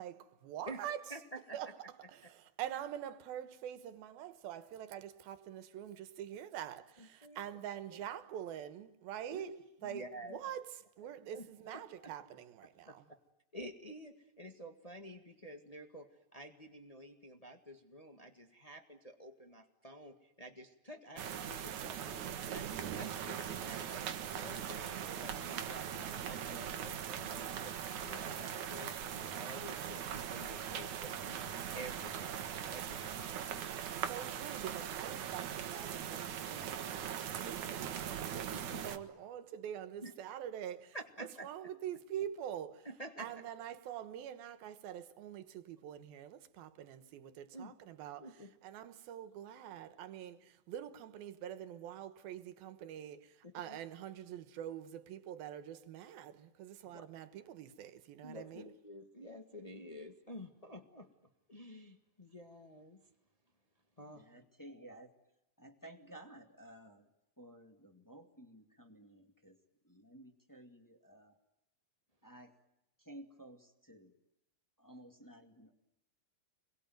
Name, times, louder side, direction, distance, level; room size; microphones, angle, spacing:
voice 1, 0.0-1.0 1.5-1.7 2.1-10.6 11.0-13.0 33.9-42.9 43.2-48.3 48.6-58.7, right 10 dB, 90° right, 3.1 m, -45 dB
voice 2, 1.1-1.6 7.0-7.4 9.3-9.5 9.8-10.4 11.3-12.1 12.9-13.0 13.5-24.1 24.4-33.3 40.0-40.1 40.9-41.5 42.8-43.3 47.5-47.8 48.2-48.5 53.4-53.8 56.9-57.1 58.2-61.1 61.5-63.0 64.0-64.4, equal, 60° left, 0.3 m, -50 dB
sound 1, 21.2-39.0, right 9 dB, 60° right, 2.6 m, -40 dB
voice 3, 64.1-65.1 65.6-67.0 67.4-69.5 69.9-71.3 72.2-72.5 73.0-74.1 74.8-75.8, right 1 dB, 5° left, 1.6 m, -55 dB
28.0 x 22.5 x 9.4 m
omnidirectional pair, 4.1 m